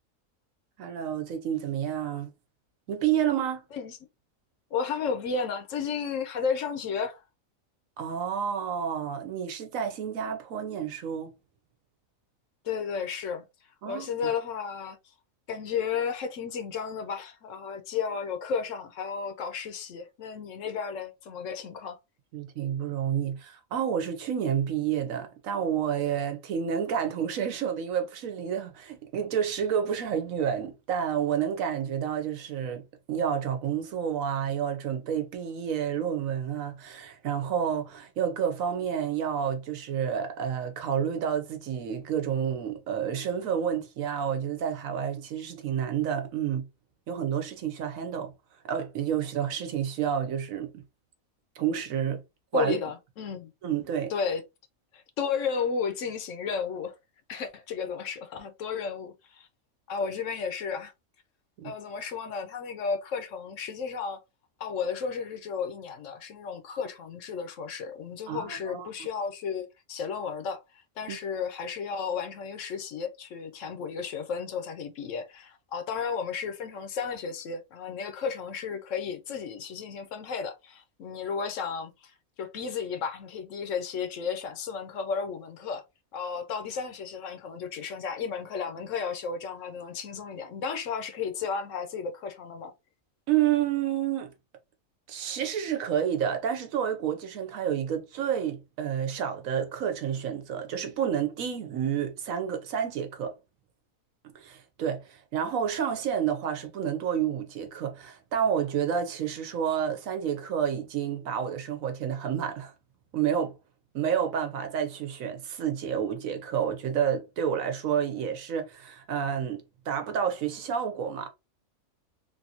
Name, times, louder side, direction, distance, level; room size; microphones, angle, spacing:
voice 1, 0.8-2.3 2.9-3.6 8.0-11.3 13.8-14.1 22.3-32.8 33.1-46.6 47.1-48.3 48.7-50.7 51.6-52.2 52.5-52.8 53.6-54.1 61.6-61.7 68.3-68.9 71.1-71.2 93.3-94.3 95.1-103.3 104.3-112.7 113.1-113.5 113.9-121.3, right 8 dB, 75° right, 1.1 m, -29 dB
voice 2, 4.7-7.2 12.6-13.4 13.8-15.0 15.5-22.0 52.5-53.5 54.1-54.4 54.9-57.0 57.3-59.5 59.9-60.9 61.6-64.2 64.6-70.6 71.0-82.1 82.4-85.8 86.1-92.7, left 6 dB, 70° left, 0.9 m, -33 dB
3.3 x 2.6 x 2.7 m
omnidirectional pair, 1.5 m